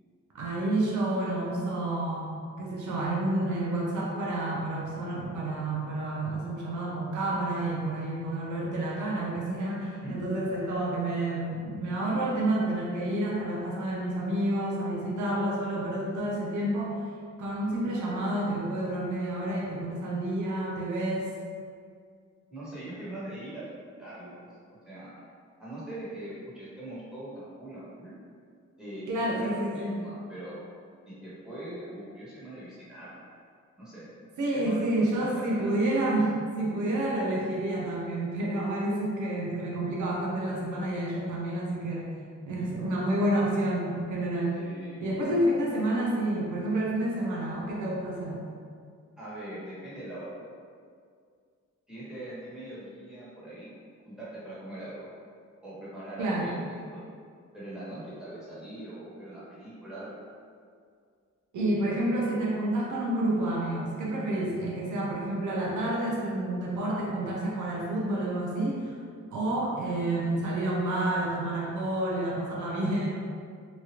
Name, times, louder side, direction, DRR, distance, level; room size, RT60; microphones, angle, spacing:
voice 1, 0.3-17.0 17.4-21.3 29.1-30.0 34.4-42.1 42.5-44.6 45.0-48.4 56.2-56.5 61.5-68.9 69.3-73.1, right 1 dB, 80° right, -4 dB, 0.6 m, -29 dB
voice 2, 22.5-23.7 24.0-25.1 25.6-28.2 28.8-30.6 31.1-33.2 33.8-34.1 34.5-35.8 42.6-42.7 44.5-45.5 49.2-50.3 51.9-53.7 54.1-55.1 55.6-57.0 57.5-60.2, right 1 dB, ahead, -10 dB, 1.2 m, -41 dB
3.0 x 2.4 x 2.9 m, 2.2 s
cardioid pair, 95°, 29 cm